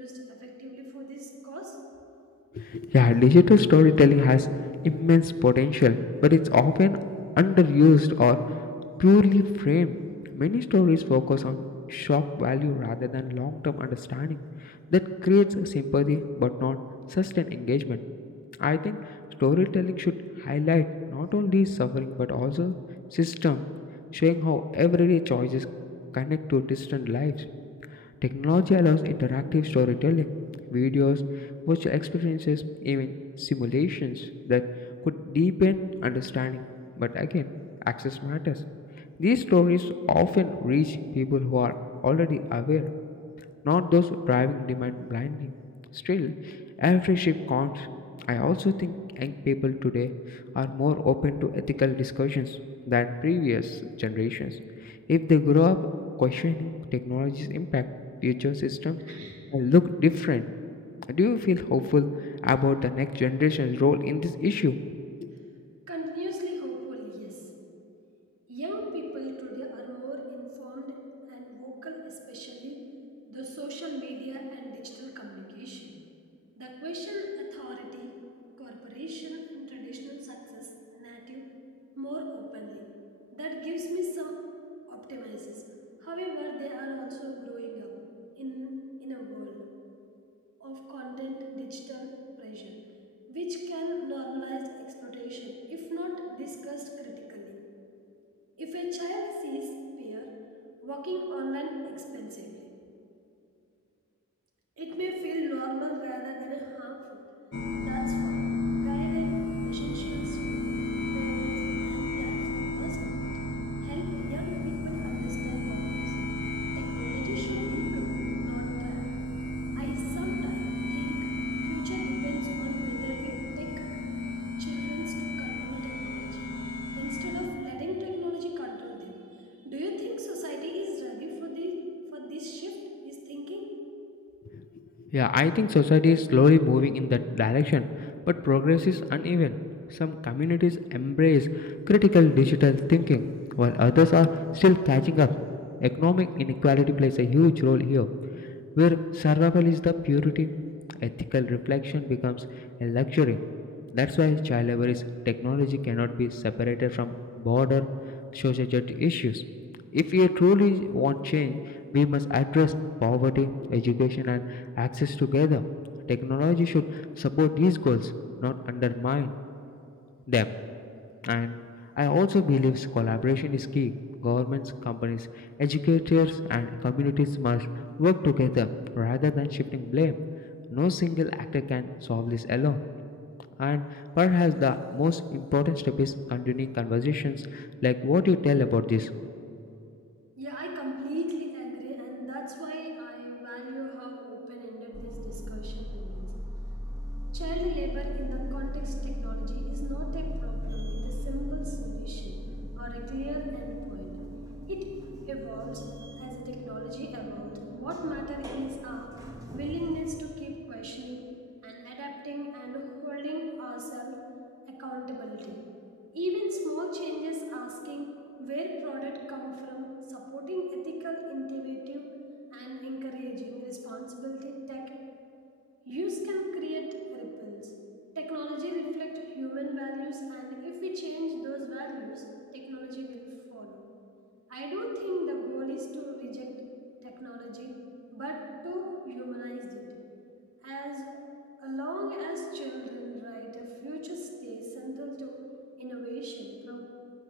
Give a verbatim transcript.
used effectively for this cause? Yeah, digital storytelling has immense potential, but it's often underused or purely framed. Many stories focus on shock value rather than long term understanding that creates sympathy but not sustained engagement. I think storytelling should highlight not only suffering but also system, showing how everyday choices connect to distant lives. Technology allows interactive storytelling, videos, virtual experiences, even simulations that could deepen understanding. But again, access matters. These stories often reach people who are already aware, not those driving demand blindly. Still, every shift counts. I also think young people today are more open to ethical discussions than previous generations. If they grow up questioning technology's impact, future systems will look different. Do you feel hopeful about the next generation's role in this issue? Continuously hopeful, yes. Young people today are more informed and vocal, especially the social media and digital communication. The question authority, corporation, and traditional success narrative more openly. That gives me some optimism. However, they are also growing up in, in a world of content digital pressure, which can normalize exploitation if not discussed critically. If a child sees peer working online expensively, it may feel normal rather than harmful. That's why guided essentials from parents and platform must help young people understand boundaries. Technology should improve, not trap. I sometimes think future depends on whether we take children to control technology instead of letting technology control them. Do you think society is ready for this for this shift is thinking? Yeah, I think society is slowly moving in that direction, but progress is uneven. Some communities embrace critical digital thinking, while others are still catching up. Economic inequality plays a huge role here, where survival is the purity, ethical reflection becomes a luxury. That's why child labor is technology cannot be separated from broader social issues. If we truly want change, we must address poverty, education, and access together. Technology should support these goals, not undermine them. And I also believe collaboration is key. Governments, companies, educators, and communities must work together rather than shifting blame. No single actor can solve this alone. And perhaps the most important step is continuing conversations like what you tell about this. Yeah, I completely agree, and that's why I value how open ended this discussion remains. Child labor in the context technology is not a problem with a simple solution or a clear endpoint. It evolves as the technology evolves. What matters is our willingness to keep questioning and adapting and holding ourselves accountability. Even small changes asking where product come from, supporting ethical, innovative, and encouraging responsibility tech use can create ripples. Technology reflects human values, and if we change those values, technology will follow. I don't think the goal is to reject technology, but to humanize it. As long as children right, a future stays central to innovation,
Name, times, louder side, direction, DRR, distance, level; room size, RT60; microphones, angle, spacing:
voice 1, 0.0-1.8 59.0-59.4 65.3-65.4 65.9-67.4 68.5-71.0 71.3-72.8 73.3-76.0 76.6-78.1 78.6-81.5 82.0-82.8 83.3-84.4 84.9-85.6 86.0-87.9 88.4-89.7 90.6-92.7 93.3-97.5 98.6-100.3 100.8-102.6 104.8-107.2 107.8-108.4 108.7-110.7 111.1-113.0 113.8-116.1 116.8-118.1 118.4-119.1 119.7-121.3 121.6-123.8 124.6-133.7 190.4-196.2 197.3-202.3 202.8-204.1 204.7-204.9 205.3-205.8 206.2-209.2 209.5-211.3 211.6-214.2 214.7-215.6 216.1-218.1 218.4-222.0 222.5-224.9 225.9-227.7 228.2-232.2 232.5-233.8 234.5-236.6 237.0-237.8 238.1-239.8 240.6-241.2 241.6-245.4 245.8-246.8, equal, 70° right, 0 dB, 2.0 m, -37 dB
voice 2, 2.5-4.5 4.8-7.0 7.4-8.4 9.0-10.0 10.3-11.6 11.9-16.8 17.1-18.0 18.6-19.0 19.4-22.7 23.1-23.7 24.1-25.7 26.1-27.3 28.2-30.3 30.7-33.1 33.4-34.6 35.0-36.6 37.0-37.5 37.9-38.6 39.2-41.7 42.0-42.9 43.6-45.5 46.0-47.9 48.3-52.6 52.9-54.6 54.8-55.8 56.2-57.8 58.2-59.0 59.5-60.5 61.1-62.1 62.4-64.8 65.2-65.3 135.1-139.5 139.9-143.3 143.6-145.3 145.8-148.1 148.8-150.5 151.0-152.4 152.8-153.4 153.9-157.9 158.3-159.4 159.9-161.6 161.9-162.7 163.0-165.6 166.1-168.1 168.4-169.3 170.3-170.5 171.2-171.6 172.0-173.9 174.2-175.3 175.6-177.7 178.0-178.7 179.0-180.2 180.7-182.8 183.6-189.1, left 4 dB, 40° left, 14 dB, 0.3 m, -24 dB
sound 1, 107.5-127.5, left 2 dB, 55° left, 1.2 m, -32 dB
sound 2, 194.9-210.3, equal, 15° right, 0.9 m, -37 dB
10.5 x 9.6 x 6.8 m, 2.7 s
head